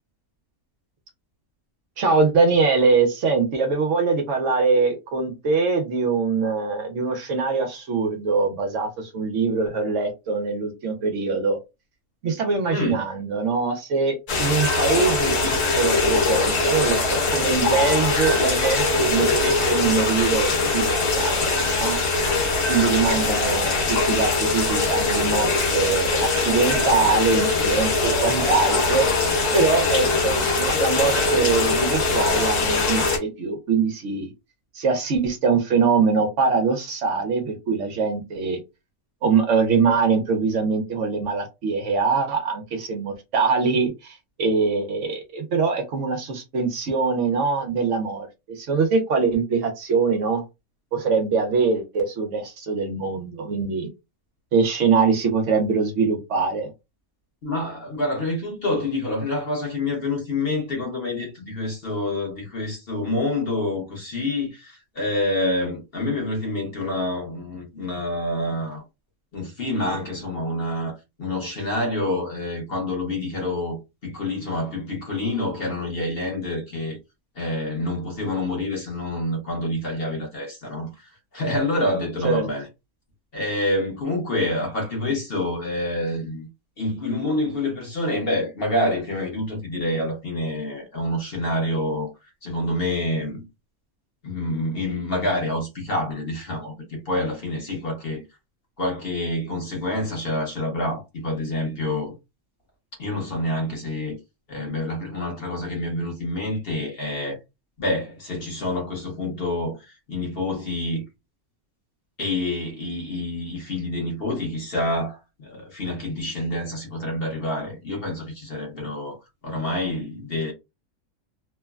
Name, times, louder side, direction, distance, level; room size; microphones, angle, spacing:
voice 1, 2.0-11.6 12.2-22.0 22.7-29.1 29.5-34.3 34.7-38.6 39.2-50.4 50.9-53.9 54.5-56.7 82.2-82.5, right 4 dB, 65° right, 0.9 m, -23 dB
voice 2, 12.7-13.0 57.4-68.8 69.3-70.9 71.2-77.0 77.3-82.7 83.3-86.5 86.8-92.1 92.4-93.4 94.2-96.7 97.0-98.2 98.8-102.1 103.0-104.2 104.5-107.4 107.8-111.0 112.2-119.2 119.4-120.5, left 1 dB, 45° left, 1.1 m, -27 dB
sound 1, 14.3-33.2, left 3 dB, 65° left, 1.4 m, -22 dB
3.0 x 2.2 x 2.3 m
omnidirectional pair, 1.4 m